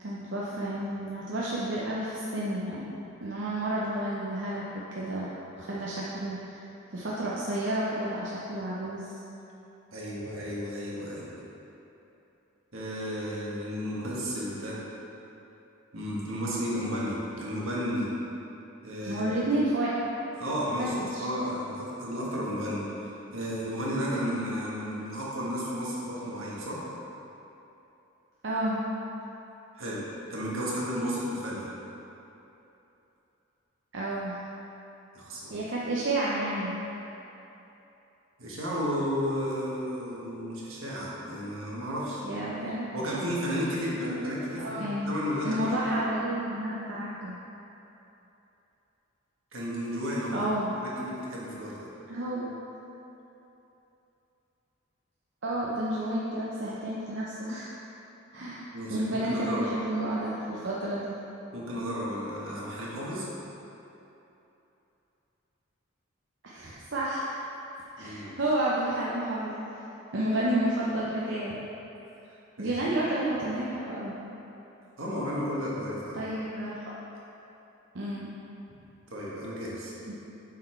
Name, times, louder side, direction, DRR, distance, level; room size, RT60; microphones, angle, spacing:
voice 1, 0.0-2.9 3.2-4.6 4.9-5.3 5.6-6.6 6.9-9.2 19.0-20.0 20.8-21.3 28.4-28.8 33.9-34.4 35.5-36.8 42.2-42.8 43.1-43.3 44.6-45.1 45.4-47.4 50.3-50.7 52.1-52.5 55.4-57.7 58.3-61.1 66.4-67.3 68.0-69.8 70.1-71.6 72.6-74.2 76.1-76.8 77.9-78.3 80.1-80.2, right 1 dB, 55° right, -6 dB, 0.6 m, -31 dB
voice 2, 9.9-11.3 12.7-14.8 15.9-18.1 18.8-19.4 20.4-26.8 29.8-30.0 30.3-31.7 35.1-35.6 38.4-42.2 42.9-46.0 49.5-51.9 58.7-59.7 61.5-63.3 68.0-68.4 72.6-72.7 75.0-76.2 79.1-79.9, equal, 80° right, -6 dB, 1.5 m, -33 dB
7.3 x 4.0 x 4.4 m, 3.0 s
head